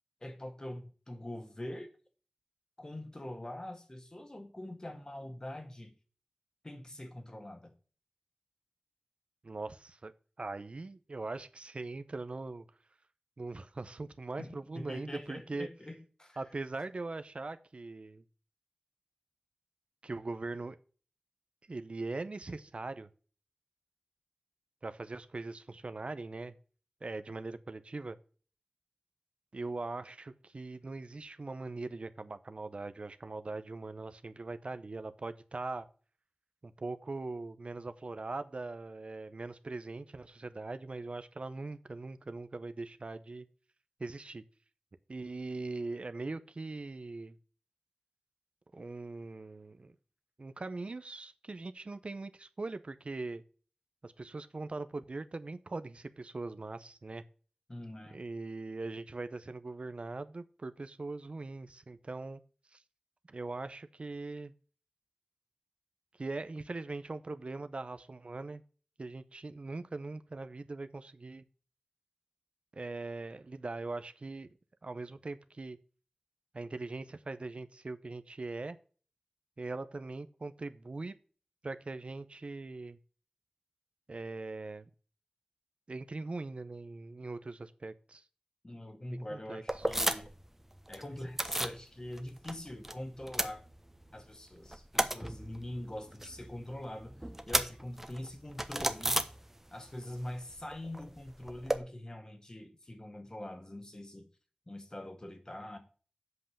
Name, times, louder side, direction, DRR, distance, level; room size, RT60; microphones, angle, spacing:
voice 1, 0.2-1.9 2.8-5.9 6.6-7.7 14.4-16.4 57.7-58.2 88.6-90.3 90.9-93.6 94.1-97.1 97.5-99.2 99.7-104.3 104.7-105.8, left 1 dB, 30° left, 6 dB, 1.9 m, -43 dB
voice 2, 9.4-10.1 10.4-12.6 13.4-15.7 16.4-18.2 20.0-20.8 21.7-23.1 24.8-26.5 27.0-28.2 29.5-35.9 36.6-43.5 44.0-44.4 45.1-47.4 48.7-49.9 50.4-53.4 54.0-57.2 58.1-62.4 62.7-62.8 63.3-64.5 66.2-68.6 69.0-71.4 72.8-74.5 74.8-75.8 76.5-78.8 79.6-81.1 81.6-83.0 84.1-84.9 85.9-88.2 89.1-89.6, right 3 dB, 55° right, 11 dB, 0.7 m, -41 dB
Car Keys Click Metal, 89.7-90.5 90.7-91.8 92.1-92.9 93.2-94.2 94.5-99.9 100.2-101.8, right 1 dB, 15° right, 1.0 m, -34 dB
7.9 x 5.5 x 6.7 m, 0.39 s
wide cardioid pair, 70°, 2 cm